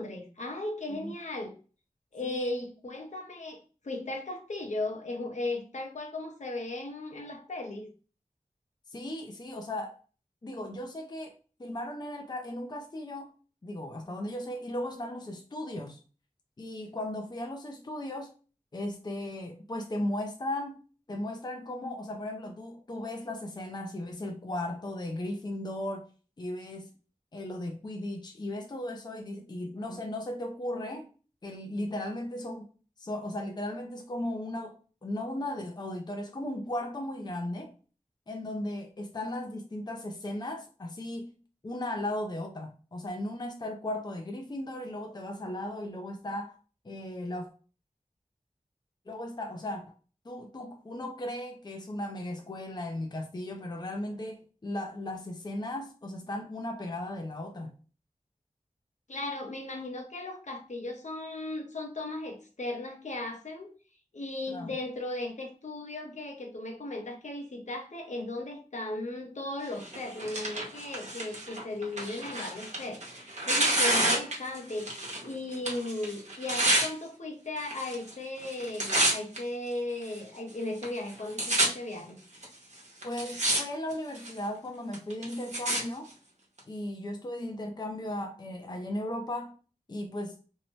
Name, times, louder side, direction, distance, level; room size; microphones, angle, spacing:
voice 1, 0.0-1.5 2.1-7.9 59.1-63.7 64.1-74.9 75.2-82.2, left 2 dB, 65° left, 0.7 m, -36 dB
voice 2, 8.9-10.0 10.4-11.3 11.6-13.3 13.6-16.0 16.6-18.3 18.7-20.8 21.1-26.1 26.4-26.9 27.3-31.1 31.4-32.7 33.0-37.7 38.3-41.3 41.6-46.6 46.8-47.5 49.1-49.9 50.2-57.8 64.5-64.7 83.0-86.1 86.7-89.5 89.9-90.4, left 1 dB, 30° left, 0.5 m, -36 dB
Tearing, 69.8-75.3 75.5-76.9 77.6-78.1 78.4-79.4 80.0-80.1 80.8-80.9 81.1-81.7 82.4-82.5 83.0-83.6 83.9-84.4 84.9-85.8 86.6-86.7, right 1 dB, 60° right, 1.0 m, -28 dB
2.7 x 2.1 x 3.0 m
wide cardioid pair, 45°, 13 cm